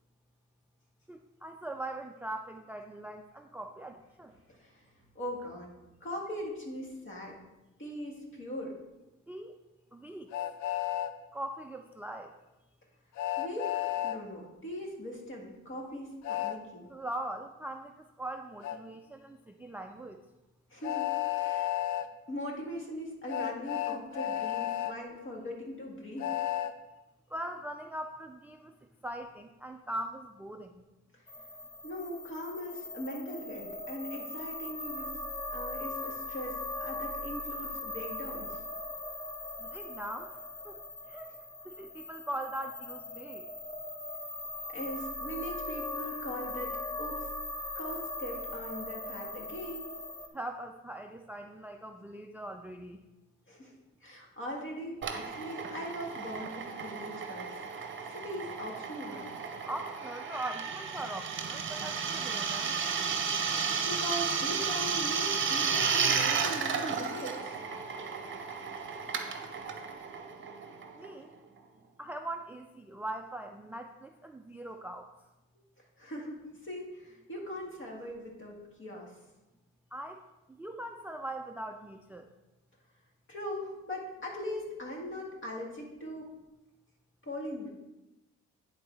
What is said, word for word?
I survive in traffic, deadlines, and coffee addiction. Oh god, coffee addiction is sad. Tea is pure. Tea, weak. Coffee gives life. Weak? No, no. Tea is wisdom. Coffee is panicking. Lol, panic is called motivation in city language. Motivation is a running after dreams while forgetting to breathe. Well, running after dream is exciting and calm is boring. No, calm is mental health, and exciting is, uh, is stress uh, that includes breakdowns. Breakdowns? City people call that Tuesday. As village people call that oops, cow stepped on the path again. Step aside, you sounding like a villager already. Already, actually, I was born of village vibes. City is optional Optional, the arguments are optional, but actually relevant. because deep down many people never leave the village. Me, I want A C, Wi-Fi, Netflix, and zero couch. See, you can't survive without chaos. I, you can't survive without nature. True, but at least I'm not allergic to pollen.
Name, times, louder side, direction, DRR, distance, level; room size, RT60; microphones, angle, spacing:
voice 1, 1.1-4.3 9.3-9.5 9.9-10.3 11.3-12.3 16.9-20.2 27.3-28.7 29.0-30.7 39.6-40.3 40.6-40.8 41.1-41.3 41.7-43.5 50.3-53.0 59.7-62.8 71.0-71.3 72.0-75.1 79.9-80.2 80.6-82.3, right 1 dB, 5° right, 5 dB, 0.3 m, -41 dB
voice 2, 4.5-4.9 5.2-5.7 6.0-7.4 7.8-8.8 13.4-16.9 20.7-21.1 21.4-21.8 22.3-26.4 31.1-31.2 31.8-35.1 35.5-38.6 44.7-47.3 47.8-49.9 53.5-53.8 54.0-59.3 63.3-67.6 76.0-79.1 83.3-86.3 87.2-87.7, equal, 40° left, -1 dB, 1.9 m, -40 dB
Train, 10.3-11.1 13.2-14.2 16.2-16.6 18.6-18.8 20.8-22.1 23.3-24.9 26.2-26.7, left 13 dB, 75° left, 0.5 m, -32 dB
sound 1, 31.3-50.3, left 2 dB, 15° left, 0.8 m, -40 dB
Drill, 55.0-71.3, right 6 dB, 40° right, 0.8 m, -33 dB
10.0 x 3.9 x 3.3 m, 1.0 s
cardioid pair, 90°, 30 cm